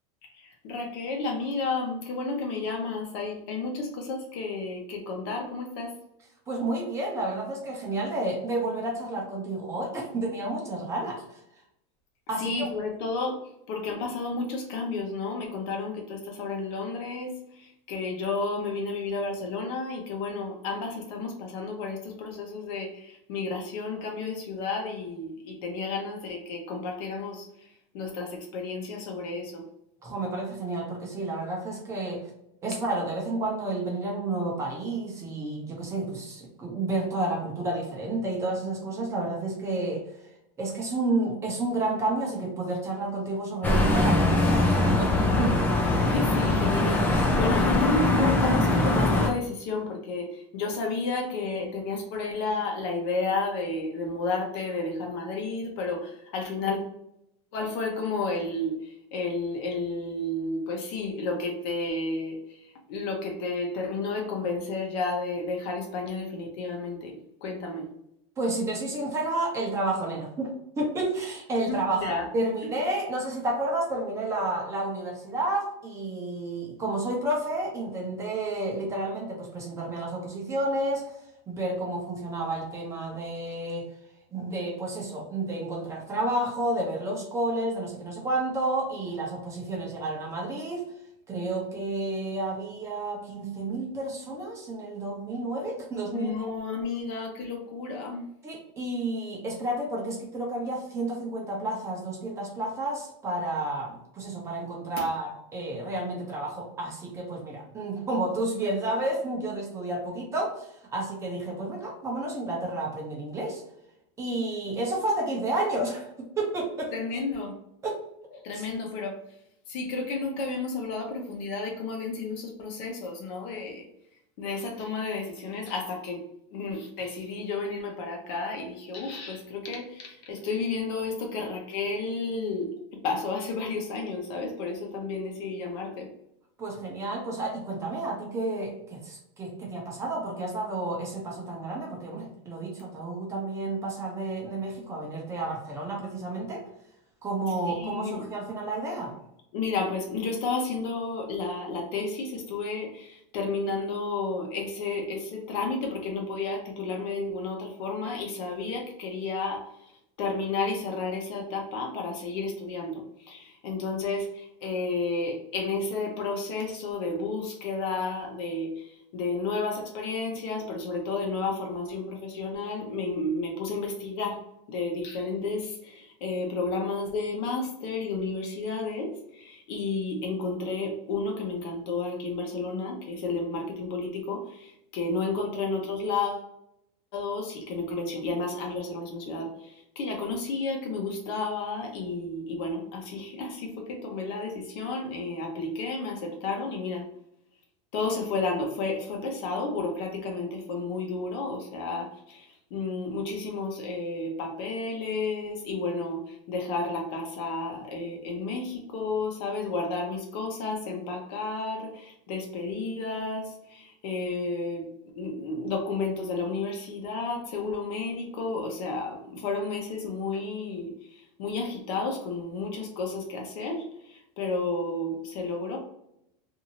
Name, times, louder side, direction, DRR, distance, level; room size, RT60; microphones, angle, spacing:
voice 1, 0.4-5.9 12.4-13.4 13.7-27.5 27.9-29.6 46.1-56.8 57.5-62.4 62.9-67.1 67.4-67.9 71.7-72.2 96.1-98.2 105.0-105.1 116.9-117.5 118.4-119.2 119.7-123.8 124.4-126.2 126.5-136.1 147.7-148.2 149.5-159.7 160.2-174.4 174.7-186.4 187.1-197.0 197.9-214.9 215.2-220.9 221.4-225.8, left 3 dB, 60° left, 2 dB, 0.8 m, -32 dB
voice 2, 6.5-11.4 12.3-12.7 30.0-32.2 32.6-40.0 40.6-45.6 68.4-81.1 81.5-83.9 84.3-90.9 91.3-96.3 98.4-113.6 114.2-117.2 117.8-118.0 118.3-118.6 136.6-146.6 147.2-149.1, right 2 dB, 20° right, 0 dB, 0.8 m, -31 dB
sound 1, 43.6-49.3, left 2 dB, 10° left, 0.5 m, -22 dB
2.7 x 2.6 x 2.9 m, 0.78 s
supercardioid pair, 145°, 15 cm